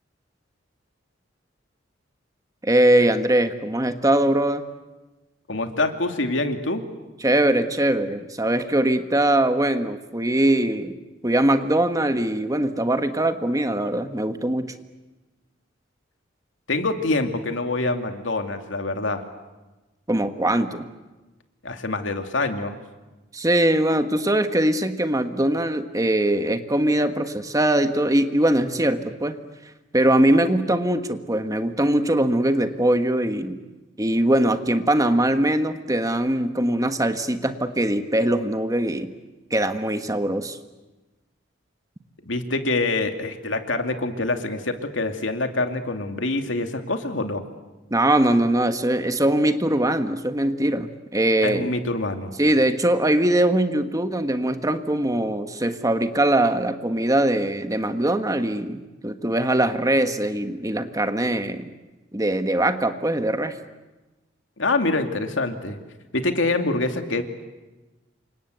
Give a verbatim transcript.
Hey Andrés, ¿cómo has estado, brother? ¿Cómo estás, Cusi? Bien, ¿y tú? Chévere, chévere. Sabes que ahorita, bueno, fui, fui a McDonald's y bueno, estaba rica la comida, la verdad, me gustó mucho. Tengo tiempo que no voy a McDonald's, la verdad. ¿Cómo cuánto? Hace más de dos años. Sí, bueno, tú sabes que dicen que McDonald's eh, es comida procesada y todo, y, y bueno, es cierto, pues, pero a mí me gusta mucho, pues, me gustan mucho los nuggets de pollo y, y bueno, aquí en Panamá al menos te dan como unas salsitas para que dipes los nuggets y queda muy sabroso. ¿Viste que este, la carne con qué la hacen? ¿Es cierto que hacían la carne con lombrices y esas cosas o no? No, no, no, no, eso, es- eso es un mito urbano, eso es mentira. Es un mito Eh, urbano. sí, de hecho hay videos en YouTube donde muestran cómo se fabrica la, la comida de, de McDonald's y tú, tú ves a las reses y, y la carne de, de vaca, pues, de res. Ah, mira, interesante. ¿Viste que hay hamburguesas que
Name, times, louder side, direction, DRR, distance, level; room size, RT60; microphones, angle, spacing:
voice 1, 2.6-4.6 7.2-10.9 11.2-14.7 20.1-20.9 23.3-29.4 29.9-33.6 34.0-39.1 39.5-40.6 47.9-51.7 52.4-61.7 62.1-63.6, right 1 dB, 20° right, 8 dB, 1.4 m, -21 dB
voice 2, 5.5-6.8 16.7-19.2 21.6-22.7 42.3-47.4 51.4-52.3 64.6-65.8 66.1-67.2, left 2 dB, 85° left, 6 dB, 2.6 m, -25 dB
28.5 x 25.5 x 8.2 m, 1.1 s
head